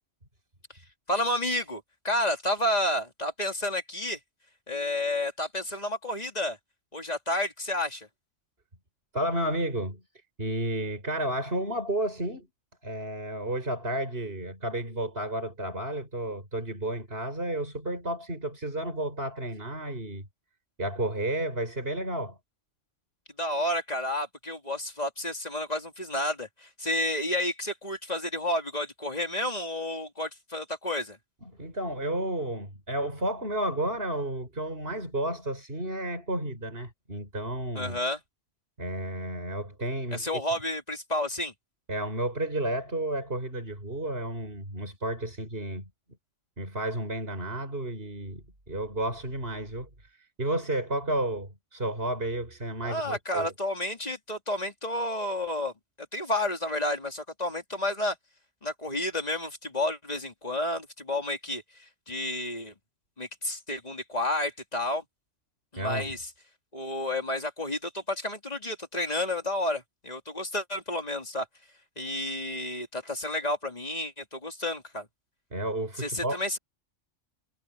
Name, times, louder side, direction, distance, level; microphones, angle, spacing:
voice 1, 1.1-4.2 4.7-6.6 6.9-8.1 23.4-31.2 37.7-38.2 40.1-41.5 52.8-55.7 56.1-58.2 58.6-62.7 63.2-65.0 65.7-66.3 66.7-71.5 72.0-75.1 76.0-76.6, left 1 dB, 35° left, 3.2 m, -31 dB
voice 2, 9.1-10.0 10.4-12.5 12.8-20.3 20.8-22.4 31.4-38.0 38.8-40.4 41.9-45.9 46.6-53.5 65.8-66.1 75.5-76.4, right 1 dB, 50° right, 6.3 m, -32 dB
omnidirectional pair, 1.2 m